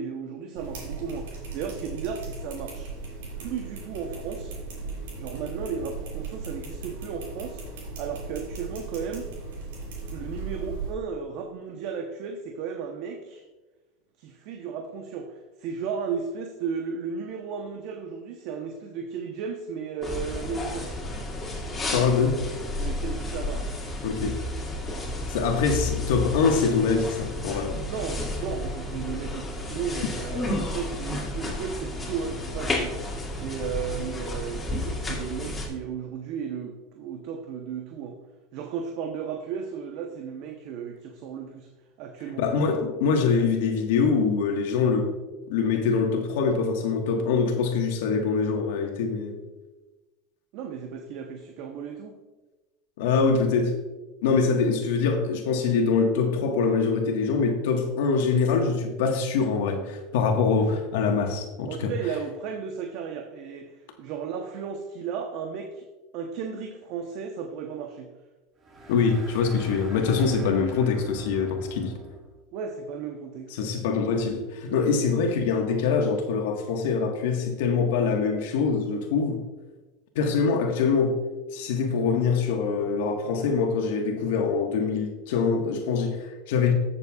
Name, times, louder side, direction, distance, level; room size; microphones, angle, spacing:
voice 1, 0.0-2.9 3.4-4.5 5.2-7.6 8.0-9.3 10.1-13.4 14.2-21.0 22.8-23.7 27.9-33.0 33.4-38.2 38.5-41.7 42.0-42.5 50.5-52.2 61.7-65.9 66.1-68.1 72.5-73.5 74.7-74.9, right 6 dB, 60° right, 0.9 m, -34 dB
sound 1, 0.6-10.9, right 3 dB, 90° right, 3.1 m, -37 dB
sound 2, 20.0-35.7, left 1 dB, 15° left, 2.1 m, -32 dB
voice 2, 21.8-22.4 24.0-24.4 25.3-27.7 42.4-45.1 45.5-49.4 53.0-53.8 54.2-61.9 68.9-71.9 73.6-79.4 80.1-81.2 81.5-86.7, left 5 dB, 80° left, 1.4 m, -24 dB
sound 3, 68.6-72.4, right 1 dB, 30° right, 1.6 m, -42 dB
15.0 x 6.9 x 2.4 m
supercardioid pair, 125°, 0 cm